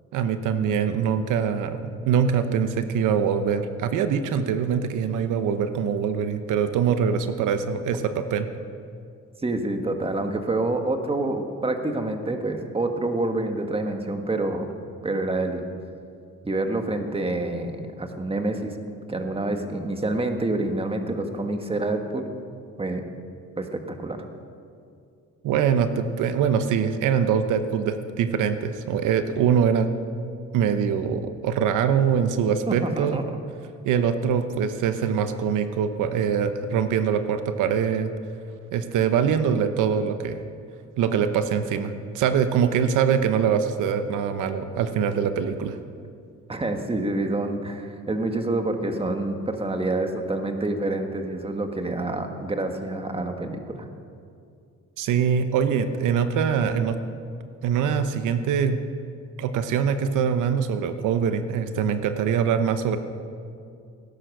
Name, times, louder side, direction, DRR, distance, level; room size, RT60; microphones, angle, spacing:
voice 1, 0.1-8.5 25.4-29.9 30.5-33.2 33.8-38.1 38.7-40.4 41.0-45.8 55.0-57.0 57.6-58.8 59.4-63.0, right 7 dB, 85° right, 9 dB, 0.9 m, -23 dB
voice 2, 9.4-14.7 15.0-15.7 16.4-18.8 19.1-22.3 22.8-23.1 23.6-24.3 32.7-33.4 46.5-53.9, right 2 dB, 20° right, 5 dB, 1.6 m, -27 dB
18.0 x 10.5 x 6.6 m, 2.4 s
cardioid pair, 90°, 30 cm